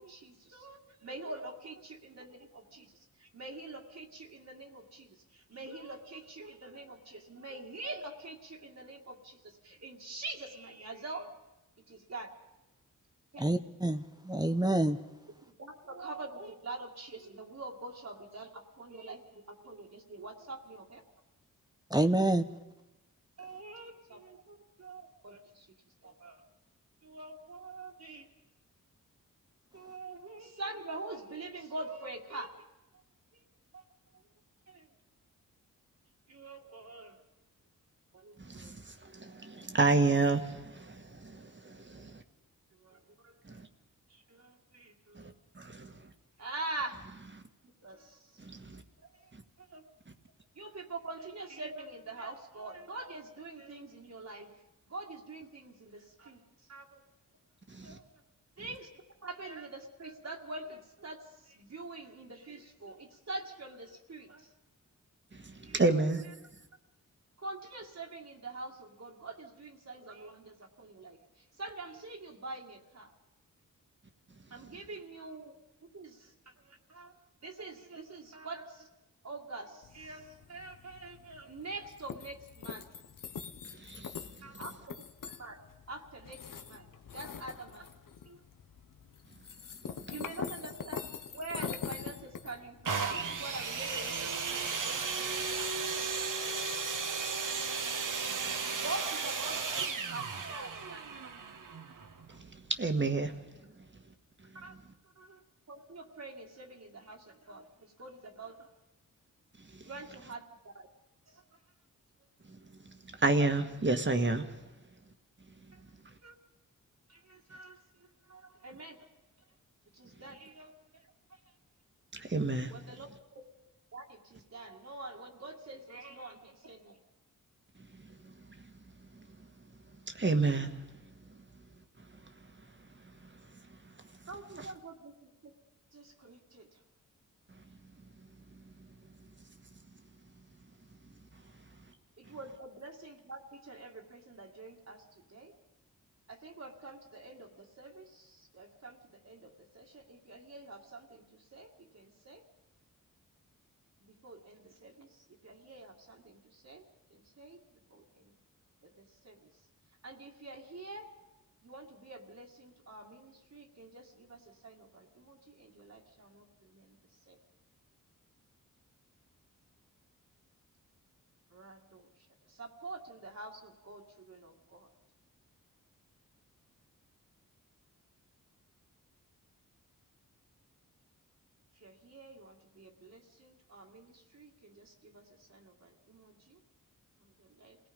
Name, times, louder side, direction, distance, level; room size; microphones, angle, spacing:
voice 1, 0.0-2.9 3.2-5.1 5.5-9.4 9.6-11.3 11.9-12.3 13.3-13.4 15.6-21.0 23.4-25.7 26.0-26.4 27.0-28.3 29.7-32.5 33.7-33.8 34.7-34.8 36.3-37.1 38.1-38.7 42.8-43.0 43.2-43.3 44.3-45.3 46.4-46.9 47.8-48.2 49.7-49.8 50.6-54.5 54.9-56.4 56.7-56.9 57.8-58.0 58.6-58.9 59.2-61.2 61.4-64.5 65.7-65.8 67.4-71.2 71.6-73.1 74.5-75.5 75.9-76.3 76.7-77.1 77.4-78.9 79.2-82.8 84.4-84.7 85.4-86.9 87.1-87.9 88.3-88.4 90.1-96.1 98.7-101.3 104.6-104.7 105.2-105.4 105.7-107.6 108.0-108.7 109.8-110.4 111.3-111.4 116.2-116.3 117.1-117.8 118.3-119.0 120.0-120.7 122.7-123.1 123.9-127.0 134.3-135.1 135.9-136.7 142.2-145.0 145.3-145.5 146.3-152.4 154.2-155.1 155.4-156.8 157.1-157.6 157.9-158.2 159.0-159.4 160.0-161.1 161.6-166.5 166.7-166.9 167.3-167.4 171.5-172.1 172.6-174.9 181.8-185.2 185.5-186.6 187.4-187.8, right 2 dB, 50° right, 2.2 m, -45 dB
voice 2, 13.4-15.0 21.9-22.4, right 1 dB, 10° right, 0.9 m, -28 dB
voice 3, 38.4-38.8 39.1-42.1 43.5-43.7 45.2-45.3 45.6-45.9 48.4-48.8 57.7-58.0 65.4-66.2 83.8-84.1 102.8-103.3 113.2-114.5 122.1-122.7 130.2-130.7 134.6-134.7, right 3 dB, 35° right, 1.8 m, -30 dB
sound 1, 79.8-96.2, left 6 dB, 70° left, 1.1 m, -45 dB
sound 2, 92.8-102.5 103.3-103.4, right 5 dB, 65° right, 1.4 m, -35 dB
27.0 x 18.0 x 5.4 m
cardioid pair, 70°, 33 cm